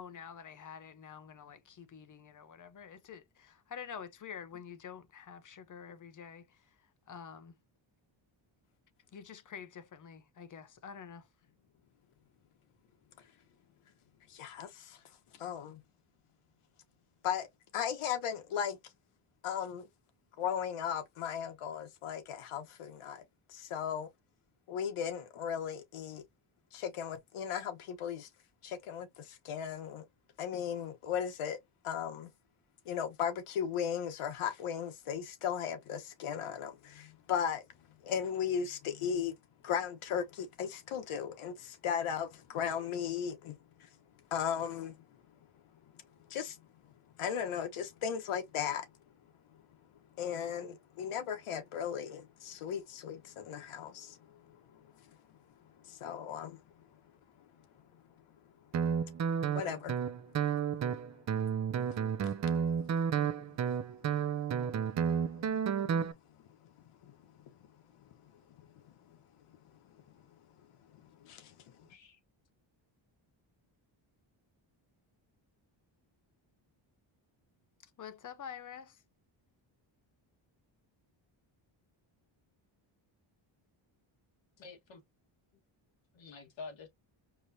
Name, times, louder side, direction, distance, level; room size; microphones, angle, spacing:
voice 1, 0.0-7.6 9.1-11.3 78.0-79.0, left 7 dB, 40° left, 0.7 m, -48 dB
voice 2, 14.3-15.0 15.4-15.8 17.2-17.5 17.7-18.8 19.4-19.9 20.4-23.2 23.5-24.1 24.7-26.2 26.7-28.3 28.6-30.1 30.4-31.6 31.8-32.3 32.8-37.6 38.0-39.3 39.6-43.9 44.3-45.0 46.3-46.7 47.2-48.9 50.2-55.1 55.8-56.6 59.5-60.0 61.8-62.3 63.4-63.5 64.0-64.1 65.5-66.1 67.0-67.1 68.2-68.3 68.6-68.7 69.1-69.2 70.1-70.2 70.9-71.5, left 8 dB, 85° left, 1.2 m, -37 dB
Guitar, 58.7-66.1, right 7 dB, 35° right, 0.5 m, -32 dB
voice 3, 71.8-72.2 84.6-85.0 86.1-86.9, left 4 dB, 65° left, 1.7 m, -48 dB
4.7 x 2.9 x 2.7 m
wide cardioid pair, 145°, 49 cm